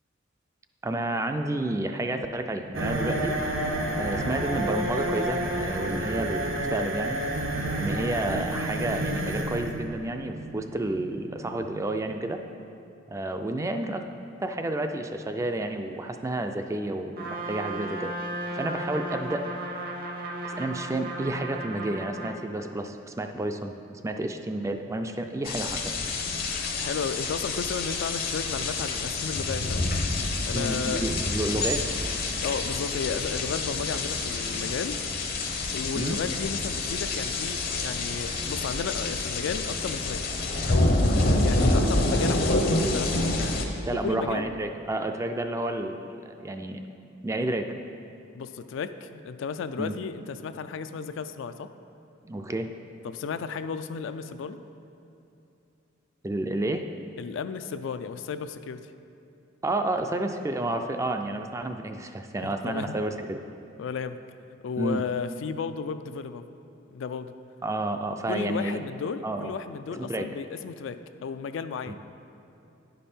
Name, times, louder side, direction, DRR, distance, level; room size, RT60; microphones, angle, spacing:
voice 1, 0.8-3.3 4.0-7.2 7.8-12.4 13.1-14.1 14.4-19.5 20.4-23.7 24.0-25.9 30.5-31.8 35.9-36.2 43.9-46.8 47.2-47.7 49.8-49.9 52.2-52.7 56.2-56.9 59.6-63.4 64.8-65.0 67.6-68.8 69.2-69.5 69.9-70.3 71.9-72.0, right 1 dB, 15° right, 6 dB, 0.3 m, -30 dB
sound 1, 2.7-12.4, right 1 dB, 85° right, 1.0 m, -30 dB
Trumpet, 17.2-22.4, right 1 dB, 50° right, 0.7 m, -35 dB
sound 2, 25.4-43.7, left 2 dB, 50° left, 0.7 m, -27 dB
voice 2, 26.8-31.0 32.4-35.0 35.7-40.2 40.7-43.3 43.9-44.5 48.3-51.7 53.0-54.6 57.2-58.8 62.4-63.0 63.8-64.2 64.6-66.5 66.9-67.3 68.3-71.9, left 6 dB, 65° left, 11 dB, 0.3 m, -34 dB
10.0 x 5.3 x 4.3 m, 2.7 s
head